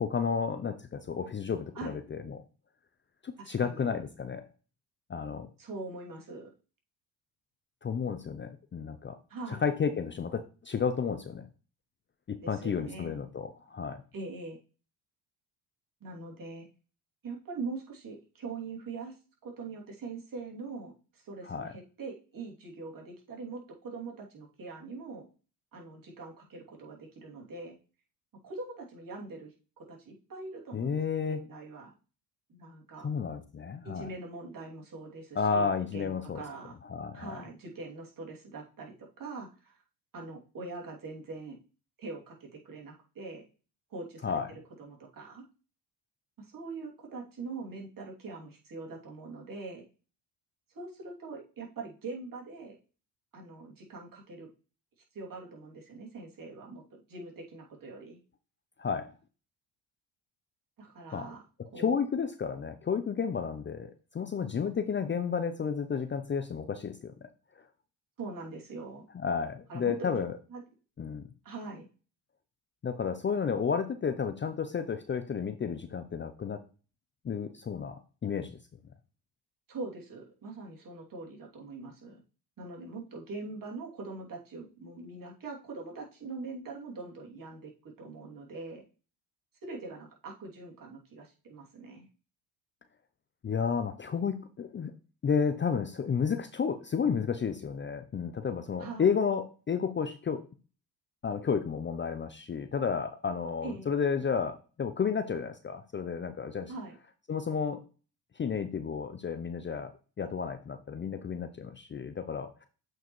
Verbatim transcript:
他のなんていうか、そう、オフィスジョブと比はい。べても、ちょっと違くない確かに。ですかね？あのそう思います。と思うんすよね。うん、なんか、社はい。会経験としてまた違うと思うんすよね。一般です企業に勤めるよね。のと、はい。ええええ。なので、やっぱりもう少し教員増やすことによって、先生のストレスもはい。減って、いい授業ができたり、もっと子供たちのケアにも、あの、時間をかけることができるので、ま、子供たちも病んでるひ子たちいっぱいいるとへ思うんですよね、現え。代は。なんか、そうなんすね、いじめはい。の問題もそうですし、ああ、いじめも受験とそうですけど、かはいはい、はい。受験のストレスだったりとか、あの、親が全然手をかけてくれなくて、放置されてはい。る子供とか。ま、そういう子たちのメンタルケアも必要だと思うので、そうするとやっぱり現場で、あの、時間かける必要があると思うんですよね、先生はもっと事務的なことより。はい。だかまら、あ、教こう育ですからね。教育現場なんで、そもそも事務的な現場でそれずっと時間費やしてもおかしいですけどね。そうなんですよ。はい。で、だからほんと多分現場でうん。はい。だからそういうのに追われてて、多分ちゃんと生徒一人一人見てる時間ってなくなるそうなイメージですけどね。そうです。まさにその通りだと思います。なので、もっと現場の子供たちをも見なきゃ、子供たちのメンタルもどんどん病んでいくと思うので、全てがなんか悪循環の気がしてますね。いや、ま、教育で、多分そむずか超すごい難しいですよね。うん、例えばその英はい。語の英語講師きょあの、教育も問題ありますし、ただ、あの、そええ。れでじゃあ、でもクビになっちゃうじゃないすか。それでなんか、じゃあ、しはい。そもそも非ネイティブをじゃあ、みんなじゃあ、雇わないってなったらみんなクビになっちゃいますし、だから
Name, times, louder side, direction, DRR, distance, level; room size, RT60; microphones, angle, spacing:
voice 1, 0.0-2.4 3.2-4.4 5.1-5.5 7.8-9.2 9.6-11.5 12.3-14.0 21.5-21.7 30.7-31.4 33.0-34.1 35.4-36.4 36.8-37.4 44.2-44.5 58.8-59.1 61.1-61.3 61.8-67.3 69.1-70.3 71.0-71.2 72.8-76.6 77.2-78.0 78.2-78.6 93.4-94.9 95.2-100.4 101.2-106.7 107.3-107.8 108.4-109.9 110.2-112.7, left 6 dB, 25° left, 9 dB, 0.6 m, -32 dB
voice 2, 3.4-3.9 5.6-6.5 9.3-9.6 12.4-13.2 14.1-14.6 16.0-16.7 17.2-19.2 19.4-25.3 25.7-27.7 28.4-31.9 32.5-33.1 33.8-36.8 37.1-39.8 40.1-41.6 42.0-43.4 43.9-45.4 46.4-49.8 50.7-52.8 53.3-54.5 55.1-58.2 60.8-61.4 61.7-62.0 68.2-69.0 69.7-70.1 70.5-70.6 71.4-71.9 79.7-82.2 82.6-88.8 89.6-92.1 98.8-99.1 103.6-103.9 106.7-106.9, right 3 dB, 45° right, -1 dB, 2.9 m, -43 dB
7.9 x 4.5 x 3.1 m, 0.35 s
supercardioid pair, 70°, 45 cm